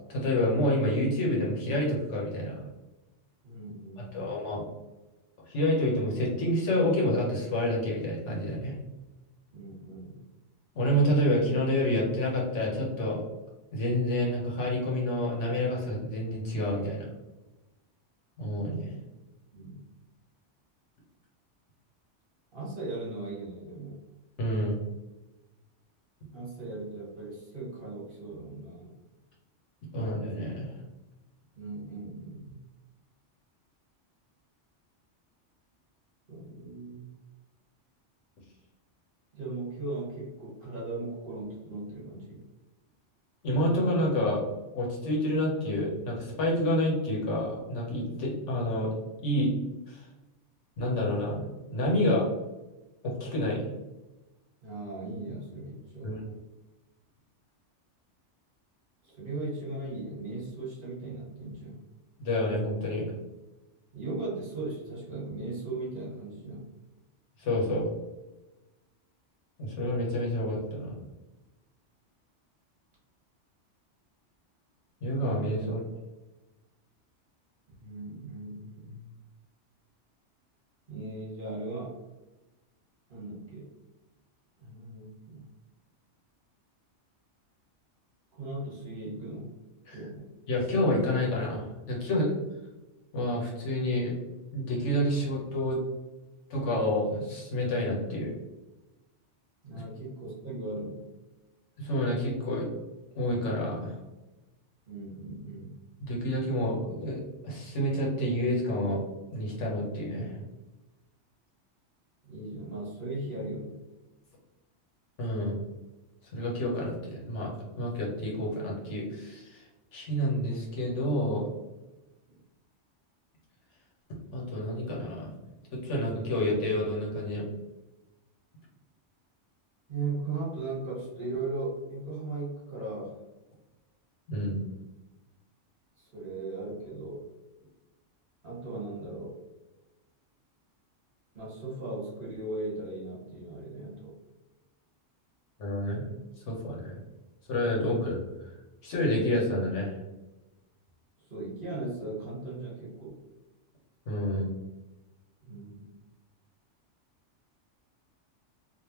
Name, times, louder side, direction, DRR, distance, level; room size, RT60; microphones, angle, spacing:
voice 1, 0.1-2.6 4.0-4.6 5.5-8.7 10.7-13.2 13.7-17.1 18.4-18.9 24.4-24.8 29.9-30.7 43.4-44.4 44.7-48.9 49.2-49.5 49.9-50.1 50.8-52.3 53.0-53.7 56.0-56.3 62.2-63.1 67.4-67.9 69.6-71.0 75.0-75.8 89.9-90.0 90.5-92.4 93.1-94.1 94.5-95.8 96.5-98.3 101.8-102.7 103.1-103.9 106.0-109.0 109.3-110.4 115.2-115.6 116.3-117.5 117.8-119.6 119.9-121.5 124.3-125.3 125.7-127.4 134.3-134.6 145.6-146.1 146.5-147.0 147.5-148.2 148.8-149.9 154.1-154.5, left 1 dB, 75° left, -3 dB, 1.3 m, -28 dB
voice 2, 3.4-4.4 9.5-10.2 18.9-19.0 19.5-19.9 22.5-24.0 26.3-28.9 31.6-32.6 36.3-37.1 39.3-42.4 54.6-56.1 59.0-61.9 63.9-66.7 75.6-75.8 77.8-79.2 80.9-81.9 83.1-83.7 84.6-85.5 88.4-89.5 89.9-90.3 99.6-101.0 104.9-105.8 112.2-113.8 122.3-122.4 129.9-133.2 136.0-137.2 138.4-139.4 141.3-144.2 151.3-153.2 155.4-155.9, right 2 dB, 45° right, -6 dB, 1.5 m, -38 dB
3.3 x 2.9 x 2.9 m, 1.1 s
omnidirectional pair, 1.2 m